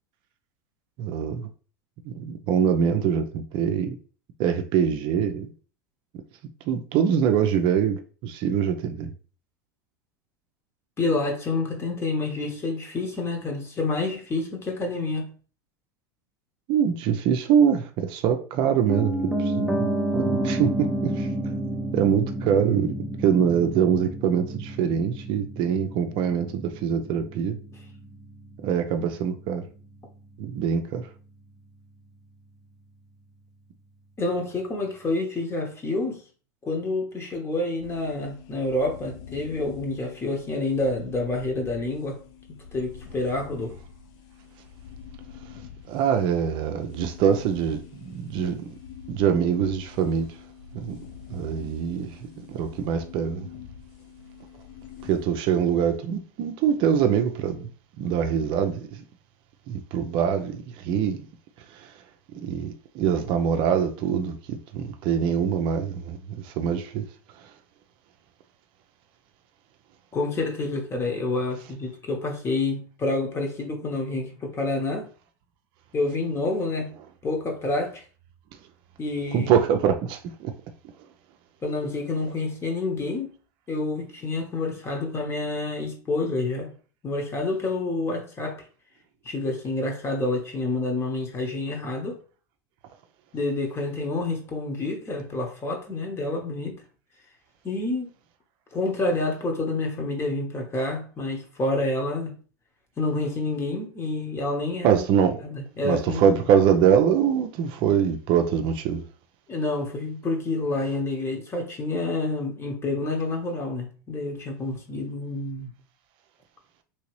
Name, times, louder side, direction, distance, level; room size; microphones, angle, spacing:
voice 1, 1.0-1.5 2.0-4.0 4.4-5.5 6.1-6.2 6.7-9.1 16.7-21.5 21.9-27.6 28.6-29.7 30.4-31.1 45.9-48.6 49.1-50.4 50.7-51.0 51.3-52.2 52.5-53.5 55.0-57.7 58.0-59.0 59.7-61.2 61.7-62.0 62.3-67.1 67.4-67.5 79.3-80.5 104.8-105.4 105.8-109.0, right 8 dB, 50° right, 0.5 m, -24 dB
voice 2, 11.0-15.3 34.2-36.2 36.6-42.2 42.7-43.7 70.1-75.0 75.9-76.9 77.2-78.0 79.0-79.5 81.6-83.3 83.7-86.7 87.0-88.6 89.2-92.2 93.3-96.8 97.6-98.1 98.7-102.3 103.0-105.0 105.4-106.2 109.5-115.7, left 2 dB, 25° left, 1.1 m, -28 dB
Piano, 18.9-28.9 29.2-29.3, right 1 dB, ahead, 0.7 m, -30 dB
sound 1, 37.8-55.3, left 8 dB, 65° left, 0.5 m, -45 dB
3.0 x 2.8 x 3.0 m
hypercardioid pair, 95°, 11 cm